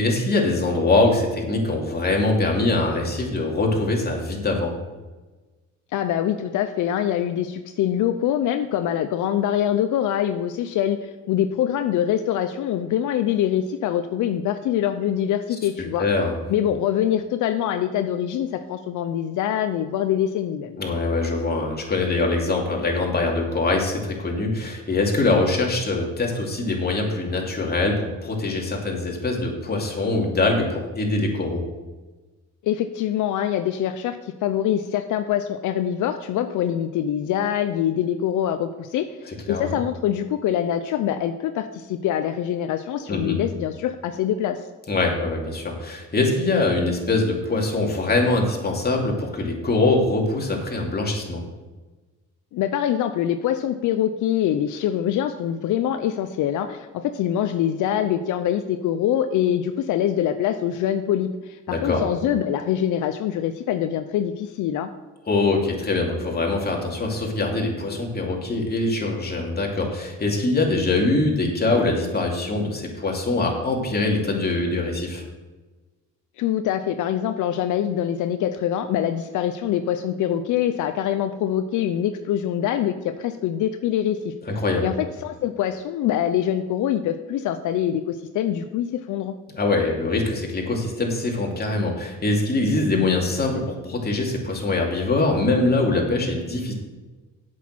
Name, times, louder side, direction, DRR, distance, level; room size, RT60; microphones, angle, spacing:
voice 1, 0.0-4.7 16.0-16.4 20.8-31.6 39.3-39.8 43.1-43.4 44.9-51.4 61.7-62.0 65.3-75.2 84.5-84.9 89.5-96.7, left 2 dB, 30° left, 0 dB, 2.6 m, -23 dB
voice 2, 5.9-16.0 16.5-20.8 32.6-44.6 52.5-64.9 76.4-84.3 84.8-89.3, left 10 dB, 80° left, 9 dB, 0.6 m, -24 dB
8.3 x 6.4 x 7.5 m, 1.2 s
cardioid pair, 90°, 30 cm